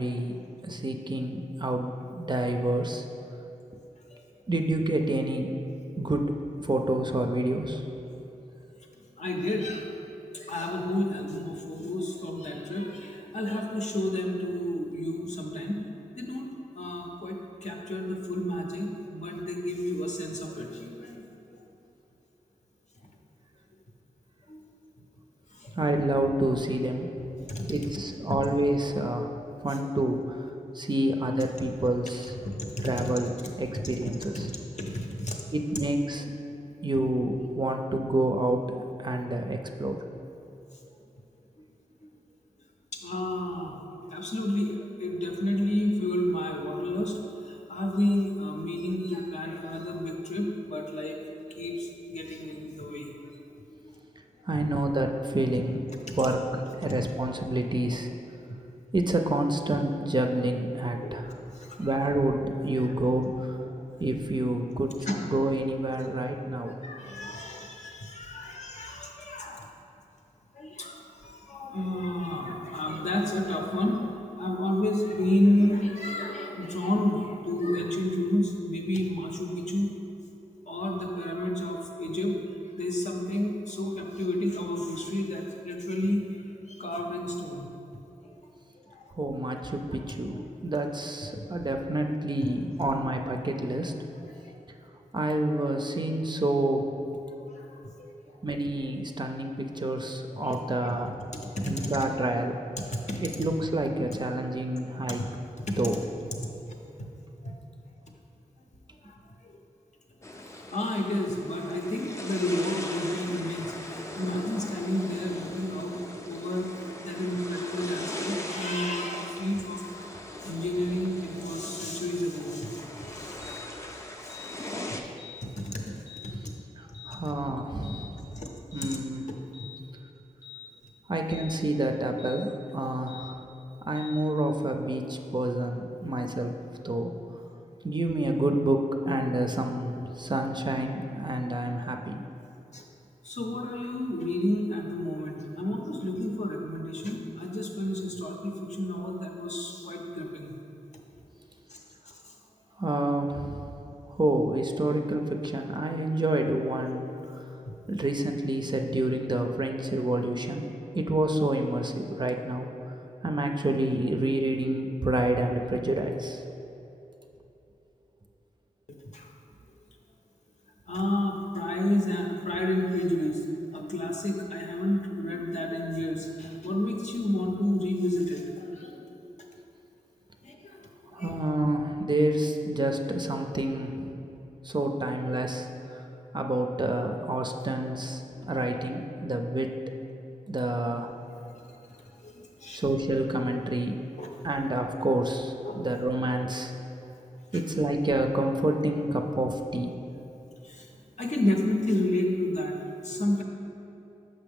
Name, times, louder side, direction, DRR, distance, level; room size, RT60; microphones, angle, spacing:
voice 1, 0.0-3.0 4.5-5.5 6.0-6.3 6.6-7.8 25.8-27.1 27.7-29.3 29.6-30.5 30.7-32.4 32.8-33.3 33.6-34.5 35.5-36.3 36.8-38.7 39.0-40.0 54.5-55.8 56.1-58.1 58.9-61.2 61.8-63.3 64.0-65.0 65.3-66.7 89.2-93.9 95.1-96.9 98.4-101.1 101.7-102.6 103.2-105.2 105.8-106.0 126.8-128.1 128.7-129.2 131.1-133.4 133.9-136.5 136.8-137.1 137.8-142.2 152.8-153.6 154.2-157.1 157.9-162.7 163.2-166.4 181.1-184.1 184.6-186.0 186.3-189.8 190.5-191.1 192.7-194.0 194.4-196.7 197.5-199.9, right 1 dB, 35° right, 4 dB, 0.4 m, -28 dB
voice 2, 9.1-9.9 10.3-15.8 16.2-21.3 24.5-24.7 25.5-25.7 27.5-27.9 28.3-28.4 29.5-29.7 32.4-33.1 33.7-35.4 42.9-51.2 51.5-53.3 53.8-53.9 56.1-56.2 61.0-61.9 62.8-62.9 65.1-65.2 66.7-69.7 70.5-80.0 80.7-87.7 88.4-88.5 88.9-89.1 91.3-91.5 94.4-94.5 97.4-98.4 100.3-100.6 101.3-101.9 102.8-103.3 105.6-105.8 106.7-106.9 107.4-107.6 109.0-109.6 110.3-110.4 110.7-116.7 117.0-119.8 120.4-123.4 124.2-124.4 124.9-125.0 125.6-126.6 126.9-127.3 128.3-128.5 128.8-129.0 129.6-129.7 136.1-136.2 142.7-142.9 143.2-150.5 150.9-151.0 151.7-151.8 152.2-152.3 157.7-157.8 168.9-169.3 170.9-173.4 173.7-179.1 180.4-181.5 191.4-192.8 194.2-194.4 195.6-195.9 197.5-197.6 200.6-203.4, left 1 dB, 55° left, 1 dB, 0.7 m, -31 dB
sound 1, 110.2-125.0, left 1 dB, 20° left, 0.5 m, -40 dB
sound 2, 123.4-123.7 124.3-124.6 125.2-125.5 126.1-126.3 126.9-127.2 127.8-128.1 128.7-129.0 129.5-129.8 130.4-130.7 131.3-131.6 132.2-132.5 133.1-133.4 133.9-134.2, left 10 dB, 80° left, 1.0 m, -45 dB
5.9 x 5.3 x 3.5 m, 3.0 s
wide cardioid pair, 75°, 14 cm